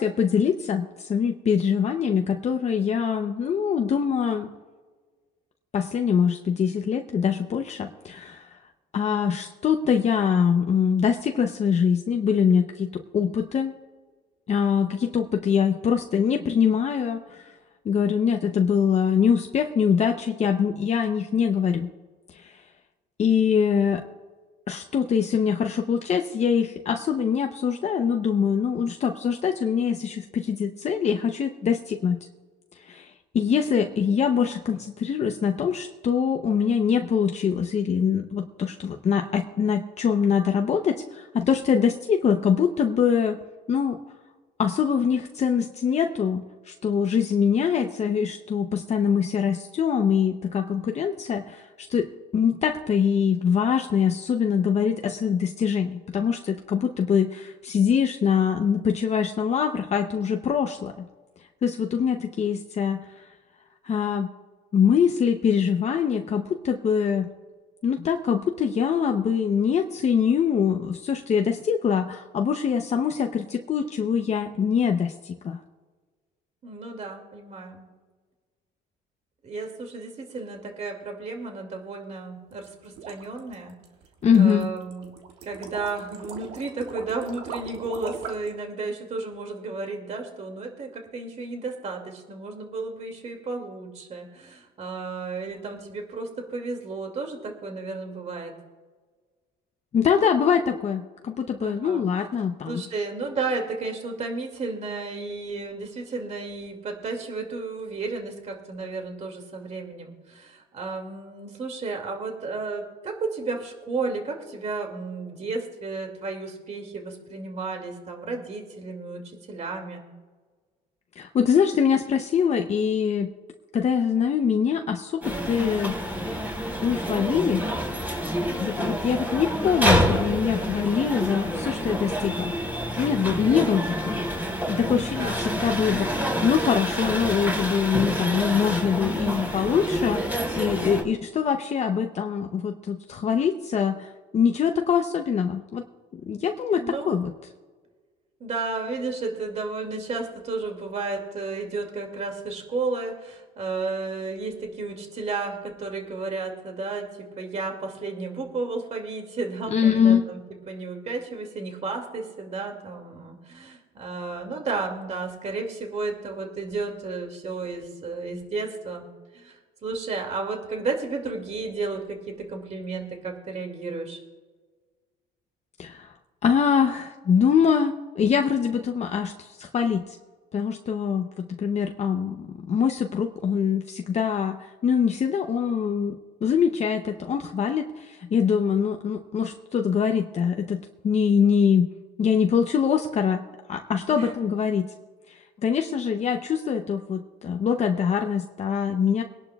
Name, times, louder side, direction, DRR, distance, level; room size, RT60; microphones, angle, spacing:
voice 1, 0.0-4.5 5.7-8.6 8.9-13.7 14.5-17.5 17.8-21.9 22.3-22.6 23.2-24.0 24.7-32.2 32.8-43.4 43.7-44.0 44.6-60.9 61.6-63.2 63.8-64.3 64.7-67.3 67.8-75.6 84.2-84.7 99.9-102.8 121.2-123.3 123.7-125.9 126.8-127.6 128.6-132.5 133.0-134.2 134.7-140.2 140.5-145.8 146.1-147.3 159.7-160.2 175.8-176.1 176.4-180.2 180.5-184.6 184.8-190.8 191.0-191.9 192.2-193.4 193.7-194.9 195.3-199.2, left 7 dB, 40° left, 4 dB, 0.7 m, -24 dB
voice 2, 76.6-77.9 79.4-83.8 84.3-85.1 85.4-98.5 101.6-102.1 102.7-119.2 119.5-120.0 134.8-135.5 146.8-147.1 148.4-157.1 157.4-160.4 160.7-169.1 169.3-174.2 194.1-194.3, right 3 dB, 40° right, 3 dB, 2.3 m, -33 dB
sound 1, 82.5-88.6, right 6 dB, 85° right, 1.6 m, -39 dB
sound 2, 125.2-141.0, equal, 10° right, 3.3 m, -28 dB
23.5 x 11.0 x 2.3 m, 1.4 s
cardioid pair, 110°, 17 cm